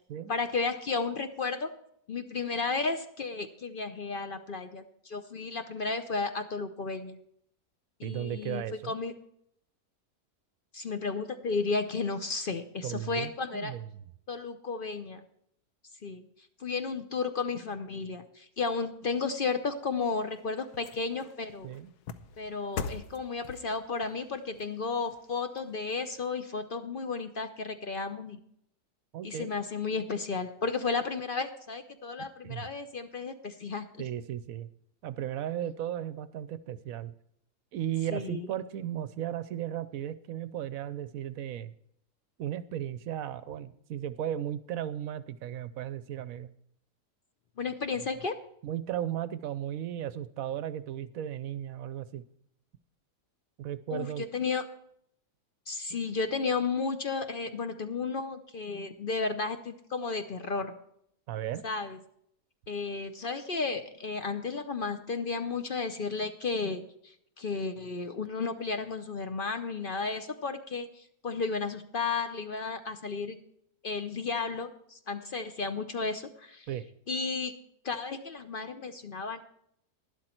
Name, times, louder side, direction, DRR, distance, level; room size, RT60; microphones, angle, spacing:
voice 1, 0.3-1.7 2.1-7.2 8.0-9.1 10.7-13.7 14.3-15.2 16.0-16.3 16.6-21.7 22.4-28.4 29.2-34.0 38.1-38.5 47.6-48.3 53.9-54.7 55.7-60.7 61.6-62.0 62.7-73.4 73.8-76.7 77.1-77.5 77.8-79.4, left 4 dB, 50° left, 9 dB, 0.7 m, -33 dB
voice 2, 8.0-9.0 12.8-13.9 21.6-21.9 29.1-29.6 32.4-32.7 34.0-34.7 35.0-37.1 37.7-41.7 42.4-46.5 48.6-52.2 53.6-54.3 61.3-61.6 76.7-76.8, right 11 dB, 70° right, 15 dB, 0.9 m, -35 dB
sound 1, 19.8-26.3 26.7-26.8, left 6 dB, 85° left, 1.4 m, -44 dB
12.0 x 11.5 x 4.4 m, 0.70 s
omnidirectional pair, 1.7 m